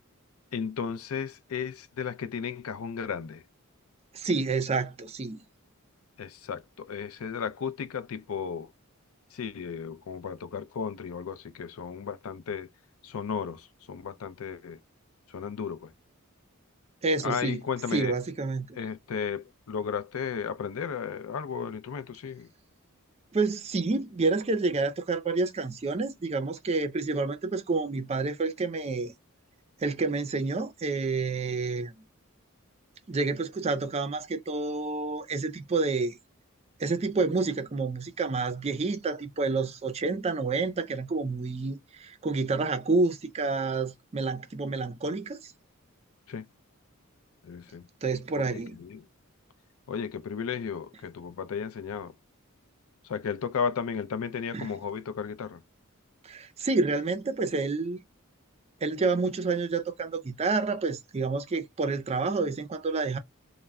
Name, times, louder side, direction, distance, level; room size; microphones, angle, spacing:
voice 1, 0.5-3.4 6.2-8.7 9.3-12.7 13.0-14.8 15.3-15.9 17.2-18.1 18.8-22.5 46.3-46.4 47.4-47.8 48.3-49.0 49.9-52.1 53.0-55.6, left 6 dB, 75° left, 0.4 m, -34 dB
voice 2, 4.1-5.4 17.0-17.6 17.9-18.8 23.3-29.1 29.8-31.9 33.1-36.2 36.8-45.5 48.0-48.8 54.5-54.7 56.2-58.0 58.8-63.2, right 3 dB, 30° right, 0.4 m, -29 dB
2.2 x 2.1 x 3.4 m
head